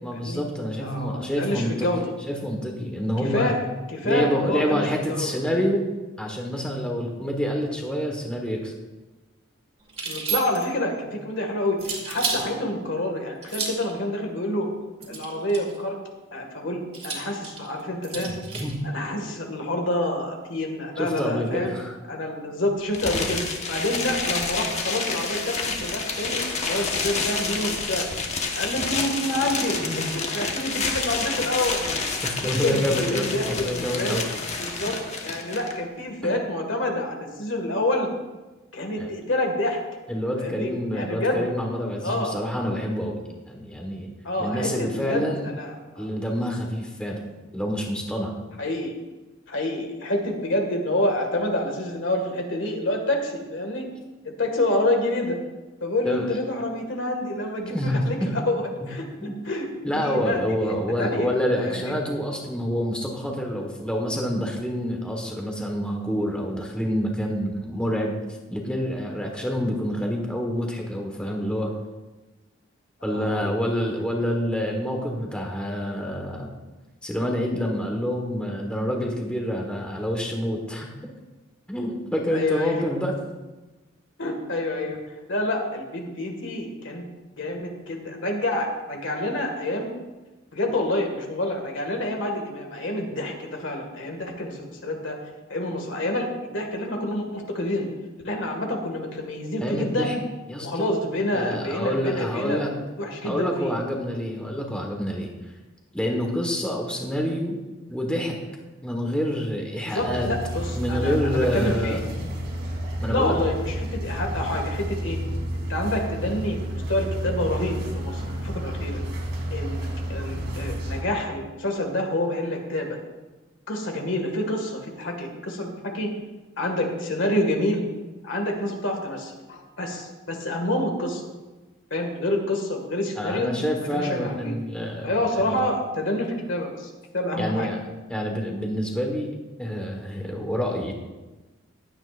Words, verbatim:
ما بالظبط انا شايف اه ما شايف تقلش في منطقي الجودة. شايف منطقي ان هم كفايه كفايه لعبوا لعبوا على حته موضوع. السيناريو، عشان مثلا لو الكوميديا قلت شويه السيناريو يكسب. لا على فكره كان في كوميديا حلوه قوي، حتى حاجات المكرره يعني. تخيل كده لما كان داخل بيقول له العربيه فكرت، فبقول انا حاسس، عارف انت فاهم، انا حاسس ان الحوار ده تقيل. لا لا شفته لا قبل كده. فاهم، انا بالظبط شفت قبل كده. بعدين لا لما راح خلاص العربيه كانت لا تاني خلاص كده بتعمل منه بتاع، قال لك انت عندي انت كده عندك الاول. بالظبط يعني. لا كان في افيهات معتمده على السيزون الاول كانت تقتلك ضحك. الواد فاهمني كريم يعني الواد كريم بجد. محمود عبد العزيز اه بصراحه انا بحبه قوي، يعني يعني من اه الناس اللي حته بجد فعلا انا اللي دمها خفيف فعلا، اللي هو مش مصطنع. حقيقي حقيقي حته بجد ان هو اعتمد على السيزون الاول في الحته دي اللي هو التاكسي، فاهمني، التاكسي والعربيه الجديده. فبقول له التلات عربيتين عندي لما اجيب عليك الاول. لا دي هو لا دي هو حته ولا ولا تانيه فاهمني. رياكشناته اصلا، هو مصطفى خاطر لو لو مثلا داخلين قصر مثلا مهجور او داخلين مكان مرعب، الاتنين رياكشنهم بيكون غريب او مضحك او فاهم اللي هو. ولا اه ولا ولا الموقف بتاع سليمان عيد لما قال لهم ده انا راجل كبير على على وش موت. فاكر انت ايوه الموقف ايوه ده؟ ايوه ايوه. لا لا البيت بيتي كان جامد جدا. رجع رجع لنا ايام بجد والله مش مبالغ. رجع لنا ايام عادل امام، ايام الضحك ده فعلا، ايام ضحك المسلسلات ده، ايام المسرح، ايام الضحك اللي احنا كنا مفتقدينه، اللي احنا عامه كنا متميزين فيه ايام جدا. الضحك يا اسطى. وخلاص بقينا آه، بقينا هقول لك بقينا هقول بقينا لك وحش هقول جدا لك هو فيه. عجبنا ليه هقول لك هو عجبنا ليه لانه قصه او سيناريو وضحك من غير بالظبط. ايحاءات، لا بص من غير انا انا بتكلم في ايه. آه، ما انا لا بقول والله لك. مش حته ايحاءات او حاجه، حته ايه، انت عندك تدني في مستوى الكتابه رهيب في مصر الفتره الاخيره. ال- ال- نجاح المسلسل ده هو بقى كتابه، قصه جميله، في قصه، في تحكي، قصه بتحكي، عندك سيناريو جميل، عندك ناس بتعرف تمثل. بس بس اهمهم القصه، فاهم، من غير القصه من غير السيناريو انا شايف مفيش اي فعلا حاجه. ان ايوه صراحه تدني في الكتابه، بس الكتابه اهم يعني حاجه. يعني بال- بالنسبه لي آه، ورأيي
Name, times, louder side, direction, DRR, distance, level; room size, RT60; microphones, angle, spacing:
voice 1, 0.0-1.9 2.3-3.5 4.0-5.9 6.2-8.7 18.5-18.8 21.0-21.9 29.8-30.1 32.2-34.2 36.2-36.3 39.0-39.1 40.1-44.1 44.4-45.5 46.0-47.3 47.5-48.3 56.0-56.3 57.7-58.3 59.2-59.3 59.8-68.1 68.5-71.7 73.0-76.5 77.0-80.9 81.7-83.1 99.6-100.1 100.5-101.0 101.3-102.7 103.2-105.3 105.9-107.5 107.9-108.4 108.8-110.3 110.7-112.0 113.0-113.4 133.1-135.6 137.3-137.8 138.1-140.9, equal, 5° left, 0 dB, 1.5 m, -27 dB
voice 2, 0.8-2.0 3.3-3.6 3.9-5.3 10.1-14.7 15.1-16.0 16.3-18.3 18.8-21.7 22.1-23.4 23.7-28.1 28.5-29.9 30.1-32.1 32.4-34.2 34.6-35.0 35.2-38.1 38.7-39.8 40.4-41.4 42.0-42.3 44.2-46.1 48.6-48.9 49.5-53.9 54.2-55.4 55.8-59.1 59.4-59.7 59.9-61.3 61.6-62.0 73.0-73.4 82.3-82.8 84.2-85.0 85.3-87.1 87.4-89.9 90.5-95.2 95.5-97.9 98.2-100.2 100.6-102.6 103.0-103.7 109.8-112.0 113.1-115.2 115.5-119.0 119.5-123.0 123.7-126.1 126.6-127.8 128.2-131.2 131.9-133.5 133.9-134.5 135.0-137.7, left 1 dB, 65° left, 2 dB, 2.1 m, -28 dB
sound 1, 9.9-10.8 11.8-12.5 13.4-13.9 15.0-15.8 16.9-18.8, right 5 dB, 30° right, 2.4 m, -31 dB
sound 2, 22.9-35.7, left 4 dB, 35° left, 1.4 m, -29 dB
sound 3, 110.0-121.0, equal, 60° right, 2.9 m, -30 dB
16.0 x 12.0 x 2.6 m, 1.2 s
head